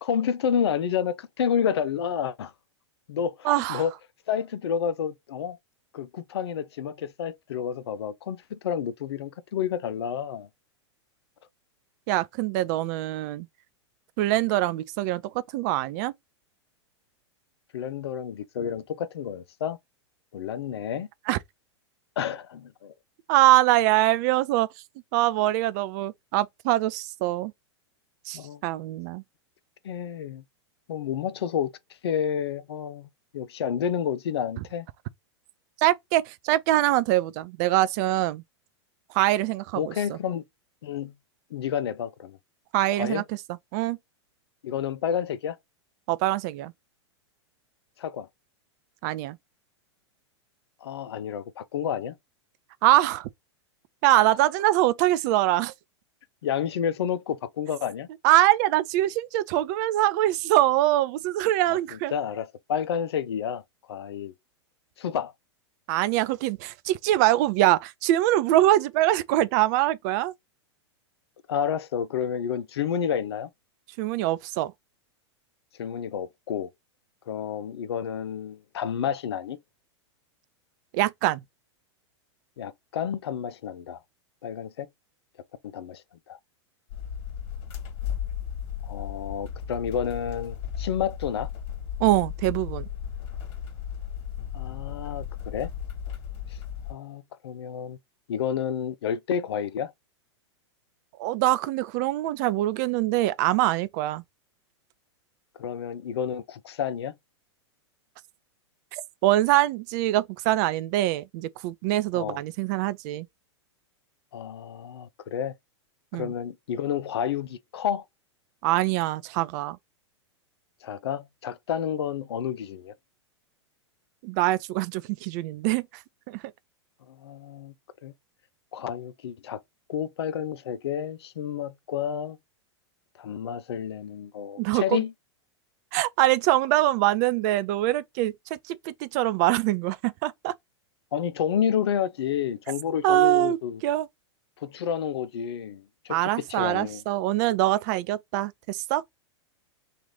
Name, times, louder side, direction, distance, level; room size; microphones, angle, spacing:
voice 1, 0.0-2.5 3.1-3.9 4.3-5.6 5.9-10.5 17.7-19.8 20.3-21.1 22.2-22.9 28.3-28.6 29.8-30.4 30.9-31.7 32.0-33.1 33.3-34.9 39.7-40.4 40.8-41.1 41.5-42.4 43.0-43.2 44.6-45.6 48.0-48.3 50.8-52.2 54.2-54.3 56.4-58.1 61.9-63.6 63.9-64.3 65.0-65.3 71.5-73.5 75.8-76.7 77.3-79.6 82.6-84.0 84.4-84.9 85.6-86.0 86.3-86.4 88.8-91.5 94.5-95.7 96.5-96.6 96.9-98.0 98.3-99.9 105.6-107.1 112.1-112.4 114.3-115.5 116.1-118.0 120.8-122.9 127.1-127.7 128.0-128.1 128.7-129.6 129.9-132.4 133.2-135.1 141.1-143.8 144.6-146.2 146.5-147.0, left 8 dB, 60° left, 0.5 m, -30 dB
voice 2, 3.4-3.8 12.1-13.5 14.2-16.1 21.3-21.4 23.3-24.7 25.1-27.5 28.3-29.2 35.8-38.4 39.1-40.2 42.7-43.2 43.7-44.0 46.1-46.7 49.0-49.4 52.8-53.3 54.0-55.7 58.2-62.1 65.9-70.3 74.0-74.7 80.9-81.4 92.0-92.9 101.2-104.2 109.2-113.3 116.1-116.3 118.6-119.8 124.2-125.9 126.3-126.4 134.6-135.0 135.9-140.5 143.0-143.6 143.8-144.1 146.1-149.0, right 15 dB, 40° right, 0.4 m, -23 dB
sound 1, 86.9-96.9, left 8 dB, 45° left, 1.6 m, -35 dB
3.0 x 2.5 x 3.6 m
figure-of-eight pair, 100°, 15 cm